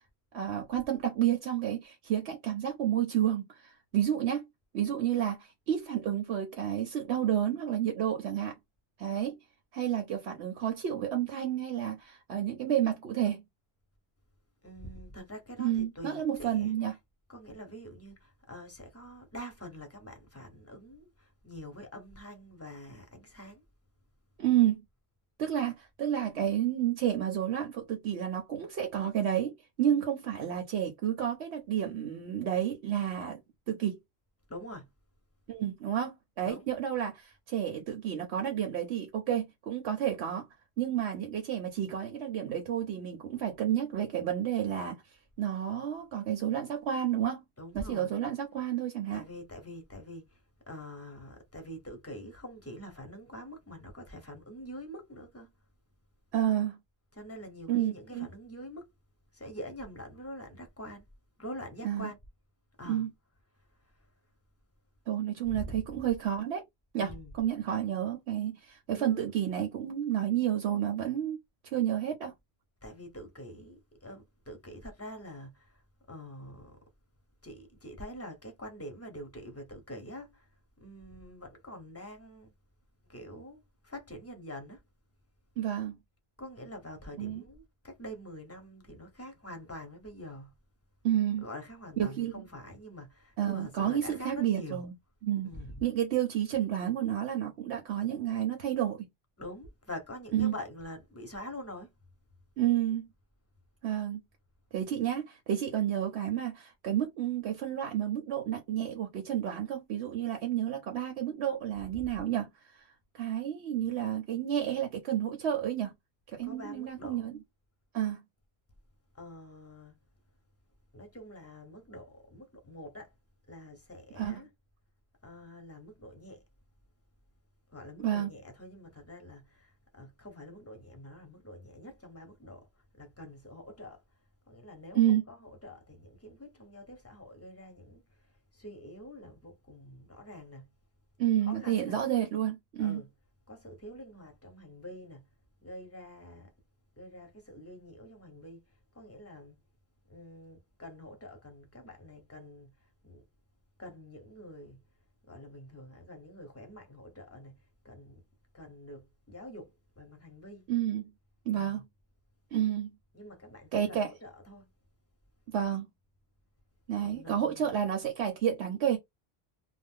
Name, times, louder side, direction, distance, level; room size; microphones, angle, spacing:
voice 1, 0.3-4.5 4.7-8.5 9.0-9.4 9.7-13.4 15.6-16.9 24.4-24.8 25.4-33.4 33.7-34.0 35.5-40.5 40.8-45.0 45.4-47.4 47.7-49.2 56.3-56.8 57.7-58.3 61.8-62.1 62.9-63.1 65.1-66.6 66.9-71.4 71.7-72.3 85.6-86.0 87.2-87.4 91.0-91.4 92.0-92.3 93.4-94.9 95.2-95.5 95.8-99.0 100.3-100.5 102.6-103.1 103.8-104.2 104.7-112.8 113.1-115.9 116.3-117.4 117.9-118.2 124.1-124.4 128.0-128.3 135.0-135.2 141.2-143.0 160.7-161.1 161.5-161.8 162.5-162.9 163.7-164.1 165.5-165.9 166.9-169.0, right 10 dB, 85° right, 0.9 m, -30 dB
voice 2, 14.6-17.0 17.3-23.6 34.5-34.9 36.4-36.7 47.6-48.1 49.1-55.5 57.1-58.9 59.3-61.1 61.4-62.2 62.8-63.2 64.0-64.1 65.4-65.8 67.0-67.3 68.9-69.3 72.8-75.8 76.1-76.8 77.4-80.5 80.8-82.5 83.1-84.8 86.4-90.5 91.4-94.9 95.4-95.8 99.4-101.9 112.0-112.1 116.4-117.3 119.1-119.9 120.9-123.1 123.5-124.5 125.2-126.4 127.7-132.7 133.0-134.0 134.5-140.7 141.5-142.0 142.8-143.1 143.5-145.3 145.6-146.5 147.0-148.6 148.9-149.6 150.1-152.7 153.0-153.2 153.8-154.8 155.3-157.6 157.8-158.2 158.5-160.7 161.5-161.8 163.1-164.7 167.0-167.7, equal, 15° left, 0.8 m, -46 dB
2.5 x 2.2 x 3.5 m
omnidirectional pair, 1.1 m